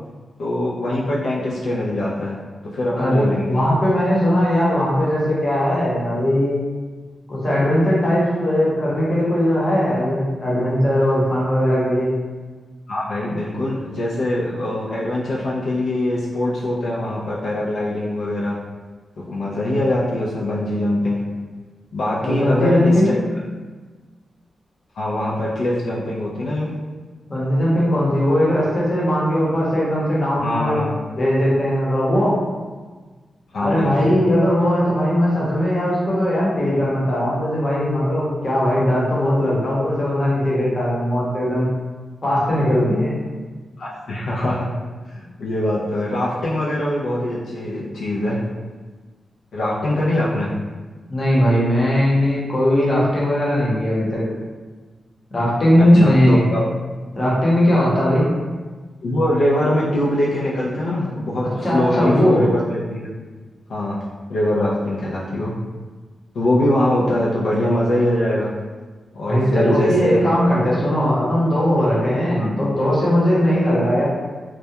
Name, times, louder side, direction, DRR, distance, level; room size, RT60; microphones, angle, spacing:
voice 1, 0.4-2.4 2.6-3.6 12.9-18.6 19.2-21.3 21.9-23.2 25.0-26.7 30.4-30.8 33.5-34.1 43.8-44.7 45.1-48.4 49.5-50.5 55.8-56.6 59.0-63.1 63.7-65.5 66.3-68.5 69.1-70.5 72.4-72.6, left 1 dB, 85° left, -6 dB, 0.4 m, -22 dB
voice 2, 2.9-6.6 7.3-12.1 22.2-23.1 27.3-30.8 31.2-32.4 33.5-41.7 42.2-43.2 51.1-54.2 55.3-56.4 57.1-58.3 61.6-62.4 69.3-74.0, equal, 35° left, -5 dB, 0.8 m, -19 dB
2.3 x 2.1 x 2.7 m, 1.4 s
wide cardioid pair, 95°, 0 cm